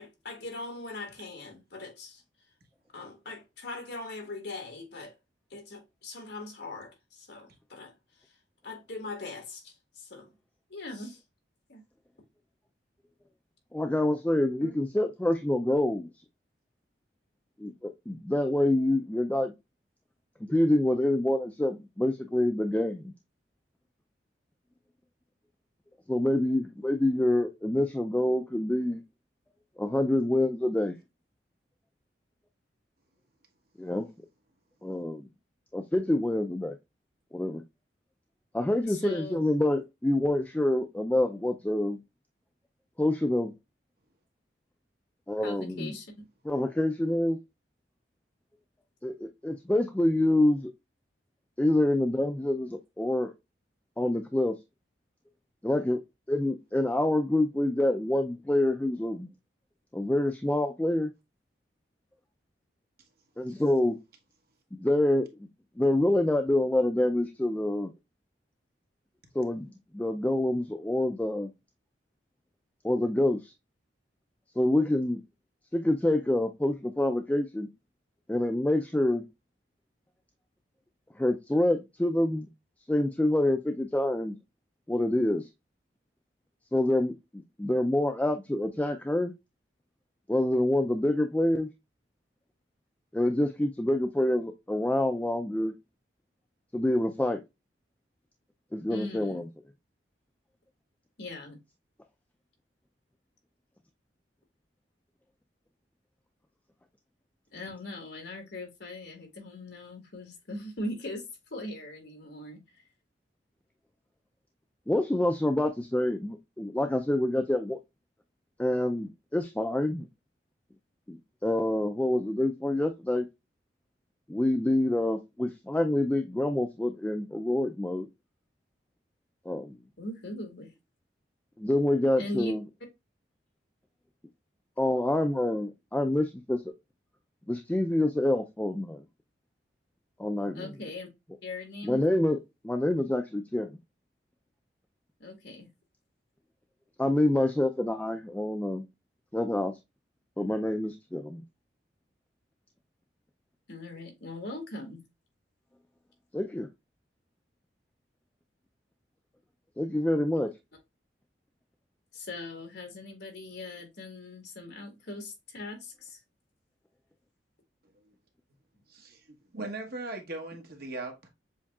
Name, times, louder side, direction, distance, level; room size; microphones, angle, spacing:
voice 1, 0.0-2.2 2.9-5.2 5.5-7.9 8.6-10.3 10.7-11.2 11.7-11.8 14.6-14.7 38.8-39.4 45.4-46.1 98.9-99.4 101.2-101.6 107.5-111.2 111.5-112.6 130.0-130.7 132.2-132.5 140.5-141.1 141.4-142.0 145.2-145.7 153.7-155.0 162.1-166.2, left 2 dB, 65° left, 1.6 m, -40 dB
voice 2, 13.7-16.1 17.6-19.5 20.4-23.1 26.1-29.0 29.8-30.9 33.8-34.1 34.8-35.3 35.7-36.8 37.3-37.6 38.5-42.0 43.0-43.5 45.3-45.9 46.4-47.4 49.0-50.7 51.6-53.3 54.0-54.6 55.6-56.0 56.3-59.3 59.9-61.1 63.4-64.0 64.7-65.3 65.8-67.9 69.4-71.5 72.8-73.5 74.6-75.2 75.7-77.7 78.3-79.2 81.2-82.5 82.9-84.4 84.9-85.5 86.7-87.1 87.6-89.3 90.3-91.7 93.1-95.7 96.7-97.4 98.7-99.5 114.9-117.8 118.6-120.1 121.1-123.3 124.3-128.1 129.5-129.7 131.6-132.6 134.8-136.7 137.5-139.0 140.2-140.7 141.8-142.4 142.6-143.7 147.0-148.8 149.3-149.7 150.4-151.4 156.3-156.7 159.8-160.5, left 1 dB, 10° left, 0.3 m, -27 dB
voice 3, 168.9-169.2 169.5-171.3, right 2 dB, 60° right, 1.2 m, -38 dB
7.1 x 2.7 x 2.3 m
head